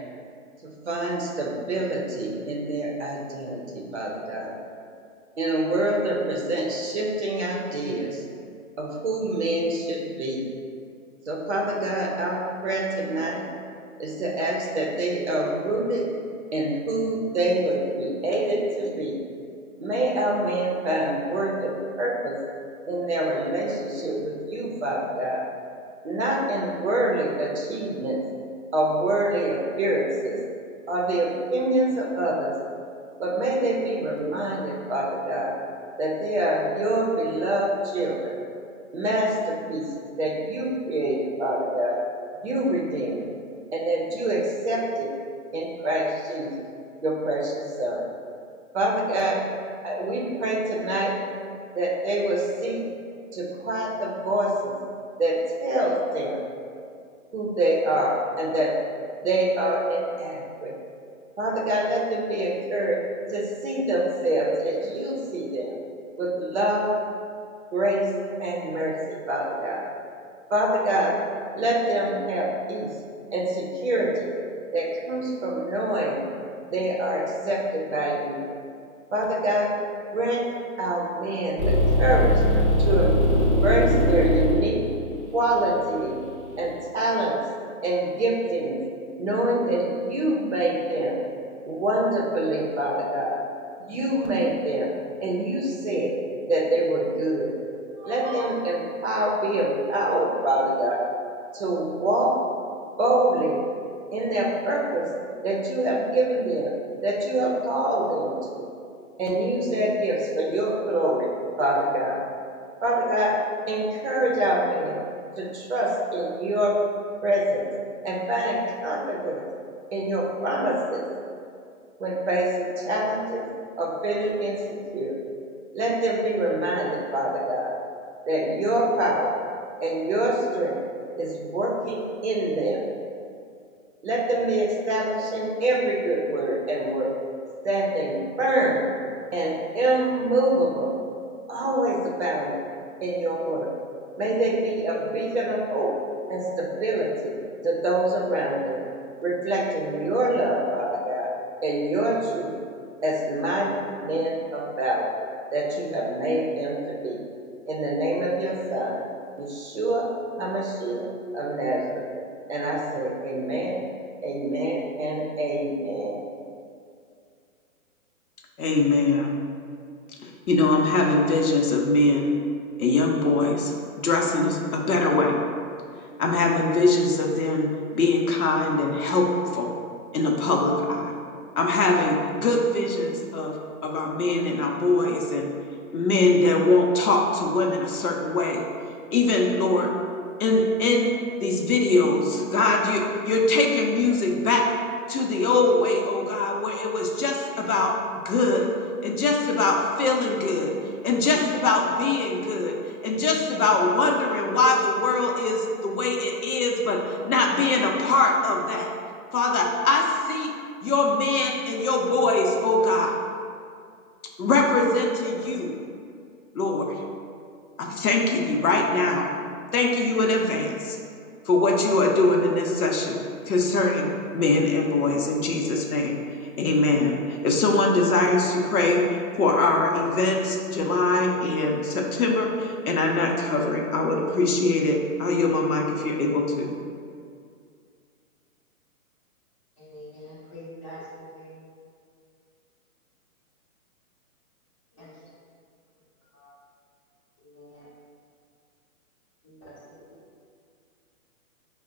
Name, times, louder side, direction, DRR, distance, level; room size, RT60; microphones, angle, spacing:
voice 1, 0.6-4.6 5.4-8.2 8.8-10.4 11.3-13.4 14.0-16.1 16.5-19.2 19.8-22.4 22.9-25.4 26.0-28.2 28.7-30.4 30.9-32.5 33.2-35.6 36.0-38.3 38.9-39.9 40.2-42.0 42.4-43.3 43.7-45.1 45.5-46.5 47.0-48.1 48.7-49.4 49.8-51.1 51.7-52.8 53.3-54.7 55.2-56.4 57.3-58.8 59.2-60.7 61.4-63.0 63.3-65.7 66.2-66.9 67.7-68.1 68.4-69.9 70.5-71.1 71.6-72.9 73.3-74.3 74.7-76.2 76.7-78.4 79.1-79.7 80.1-80.4 80.8-82.4 82.8-84.8 85.3-86.2 86.6-87.4 87.8-88.8 89.2-91.2 91.7-93.4 93.9-94.9 95.2-96.2 96.5-97.5 98.0-101.0 101.5-102.4 103.0-103.6 104.1-105.1 105.4-106.7 107.0-108.7 109.2-111.3 111.6-112.2 112.8-113.4 113.7-115.0 115.4-116.8 117.2-117.6 118.0-119.4 119.9-121.1 122.0-123.5 123.8-125.2 125.7-127.7 128.3-129.4 129.8-130.8 131.2-132.8 134.0-137.1 137.6-138.9 139.3-140.9 141.5-142.6 143.0-143.7 144.2-145.9 146.3-147.3 147.6-148.9 149.2-151.3 151.6-152.5 153.0-155.1 155.5-157.2 157.7-159.0 159.4-160.1 160.4-161.1 161.3-162.1 162.5-163.8 164.2-166.2, right 1 dB, 50° right, -1 dB, 0.6 m, -25 dB
sound 1, 81.6-86.7, equal, 10° right, 0.7 m, -21 dB
voice 2, 168.6-169.3 170.2-172.3 172.8-175.4 176.2-179.7 180.1-181.1 181.6-185.5 185.9-188.7 189.1-190.0 190.4-191.1 191.4-194.7 195.1-198.7 199.0-200.8 201.0-208.9 209.3-210.5 210.8-213.2 214.4-215.8 216.5-217.0 217.8-219.3 219.7-221.0 221.5-226.2 226.6-236.7, left 3 dB, 80° left, 1 dB, 0.7 m, -22 dB
voice 3, 239.8-241.0 241.3-241.7 245.0-245.1 246.3-246.5 247.5-247.8 249.4-249.7 250.1-250.2, equal, 20° left, -10 dB, 0.7 m, -44 dB
5.4 x 2.1 x 2.5 m, 2.3 s
hypercardioid pair, 170°, 43 cm